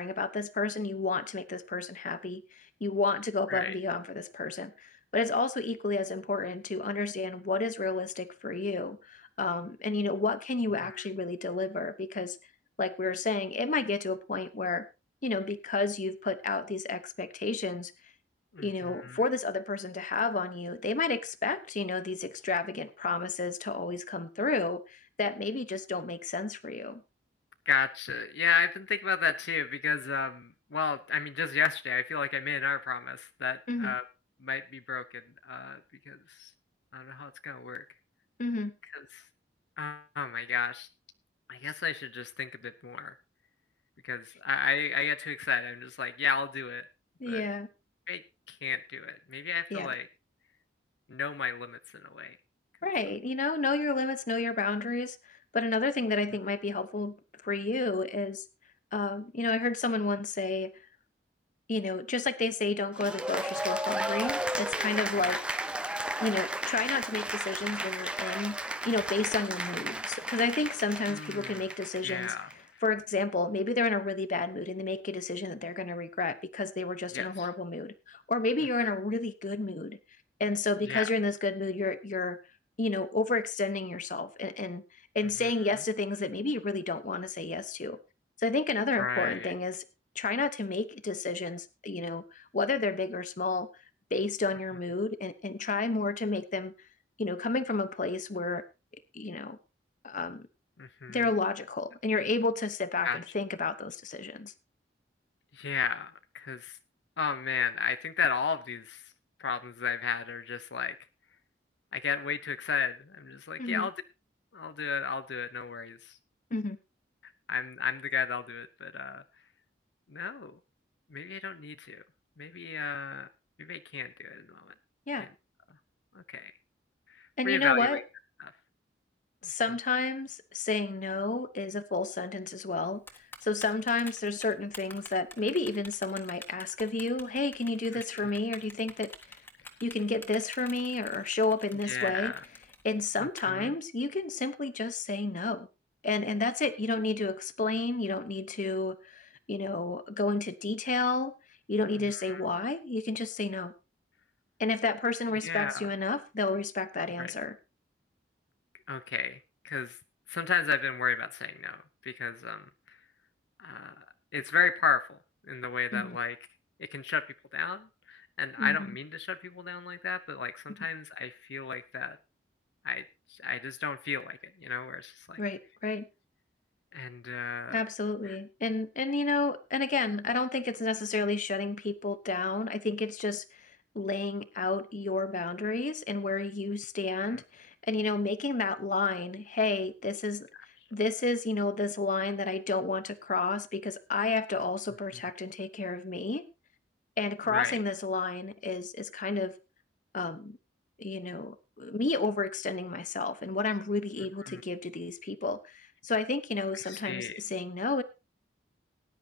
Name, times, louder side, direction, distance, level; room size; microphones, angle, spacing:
voice 1, 0.0-12.4 12.8-14.8 15.2-17.9 18.6-27.0 33.7-33.9 38.4-38.7 47.2-47.7 49.7-49.9 52.8-57.2 57.4-58.4 58.9-60.7 61.7-65.4 66.2-68.6 68.8-72.4 72.8-80.0 80.4-82.4 82.8-84.8 85.1-88.0 88.4-89.8 90.1-93.7 94.1-96.7 97.2-98.6 99.1-99.6 100.0-100.5 101.1-104.5 113.6-113.9 116.5-116.8 125.1-125.3 127.4-128.0 129.4-133.0 133.4-139.1 139.8-142.3 142.8-145.7 146.0-151.3 151.7-153.7 154.6-157.6 165.9-166.2 168.6-168.8 175.4-176.1 177.7-183.7 183.9-190.5 190.9-196.4 197.2-199.5 200.1-200.6 201.0-208.0, left 3 dB, 45° left, 0.9 m, -31 dB
voice 2, 18.5-19.2 27.7-34.0 34.4-35.8 36.1-36.5 36.9-37.8 38.9-39.2 39.8-40.9 41.5-43.1 44.0-46.8 47.3-47.5 48.1-48.2 48.5-50.1 51.1-52.4 65.2-65.4 71.1-71.6 72.0-72.5 77.1-77.5 78.8-78.9 80.9-81.0 89.0-89.5 100.8-101.2 103.0-103.2 105.5-106.8 107.2-109.0 109.4-111.0 111.9-113.9 114.5-116.2 117.2-119.2 120.1-120.6 121.1-122.0 122.4-123.3 123.6-124.7 125.2-125.3 126.1-126.5 127.2-128.0 128.4-128.5 138.1-138.3 141.9-142.4 143.4-143.7 152.2-152.4 155.4-155.9 157.2-157.3 158.9-159.4 159.6-160.0 160.3-161.8 162.0-163.0 163.6-164.0 164.3-165.2 165.5-166.4 166.9-172.2 172.8-173.0 173.3-175.4 176.9-177.8 178.2-178.4 197.5-197.8 204.5-204.6 206.8-207.4, left 6 dB, 80° left, 0.7 m, -33 dB
Cheering / Applause, 63.0-72.5, right 1 dB, 5° right, 0.6 m, -34 dB
Typing, 133.1-143.4, left 2 dB, 10° left, 1.6 m, -46 dB
19.0 x 10.0 x 2.8 m
head